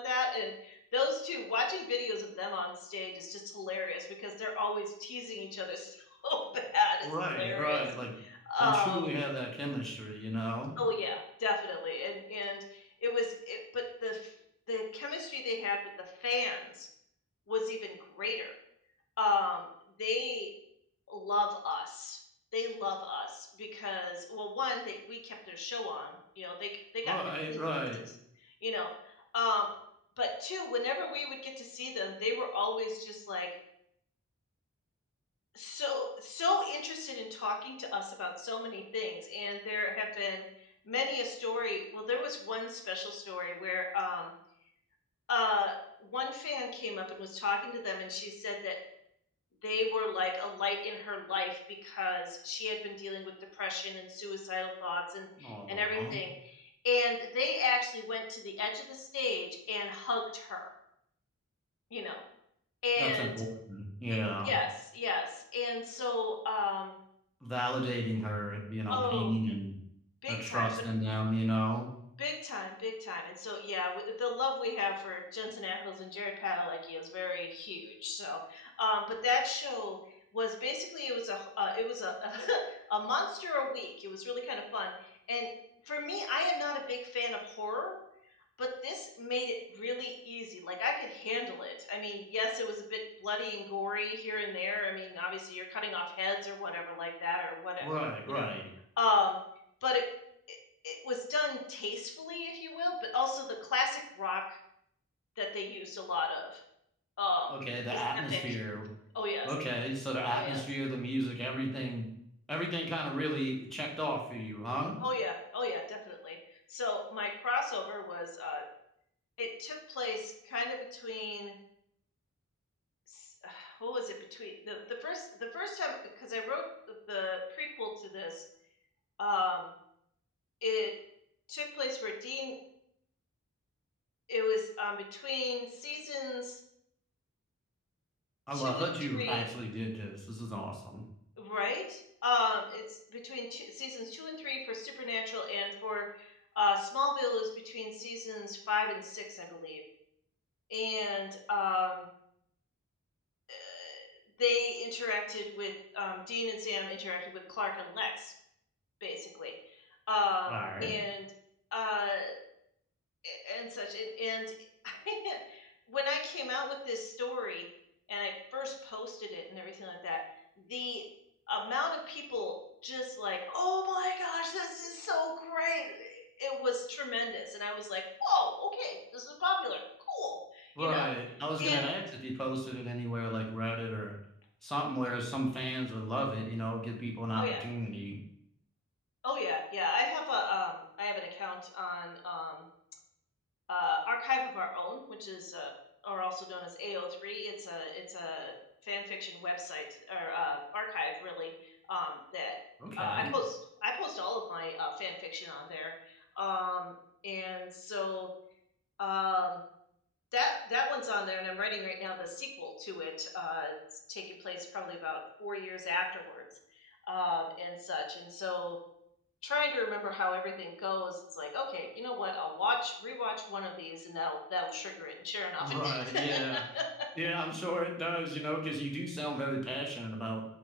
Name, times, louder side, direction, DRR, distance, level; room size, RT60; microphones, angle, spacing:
voice 1, 0.0-7.8 8.5-9.0 10.8-14.3 14.7-16.9 17.5-18.5 19.2-19.7 20.0-20.5 21.1-22.2 22.5-27.2 27.5-27.6 28.6-28.9 29.3-29.7 30.2-33.5 35.5-40.4 40.9-44.3 45.3-48.8 49.6-60.7 61.9-62.2 62.8-63.3 64.1-64.2 64.4-64.7 64.9-66.9 68.9-69.3 70.2-70.7 72.2-80.0 80.3-85.5 85.9-88.0 88.6-97.9 98.3-98.5 99.0-99.4 99.8-100.1 100.5-100.6 100.8-104.6 105.4-106.6 107.2-107.5 107.9-108.0 108.3-108.6 109.1-109.5 110.3-110.6 115.0-116.4 116.7-118.6 119.4-121.5 123.4-128.4 129.2-129.7 130.6-130.9 131.5-132.5 134.3-136.6 138.5-139.5 141.4-149.8 150.7-152.1 153.5-154.1 154.4-158.3 159.0-159.5 160.1-161.2 161.7-162.4 163.2-164.5 164.8-167.7 168.1-170.2 170.6-171.0 171.5-172.6 172.8-179.8 180.1-181.1 181.6-181.9 187.4-187.6 189.2-192.6 193.7-195.7 196.0-198.5 198.8-202.6 203.0-205.9 206.4-206.9 207.2-208.3 209.0-209.6 210.3-213.8 214.1-216.4 217.1-218.8 219.4-227.1, left 4 dB, 70° left, 4 dB, 0.5 m, -34 dB
voice 2, 7.0-8.1 8.6-10.7 27.0-28.0 55.4-56.2 63.0-64.5 67.4-69.7 70.3-71.9 97.8-98.7 107.5-108.8 109.4-112.1 112.5-115.0 138.5-141.0 160.5-161.0 180.8-184.1 184.6-188.2 202.8-203.3 225.6-226.6 227.2-230.4, equal, ahead, -2 dB, 0.4 m, -35 dB
3.3 x 2.0 x 3.0 m, 0.70 s
head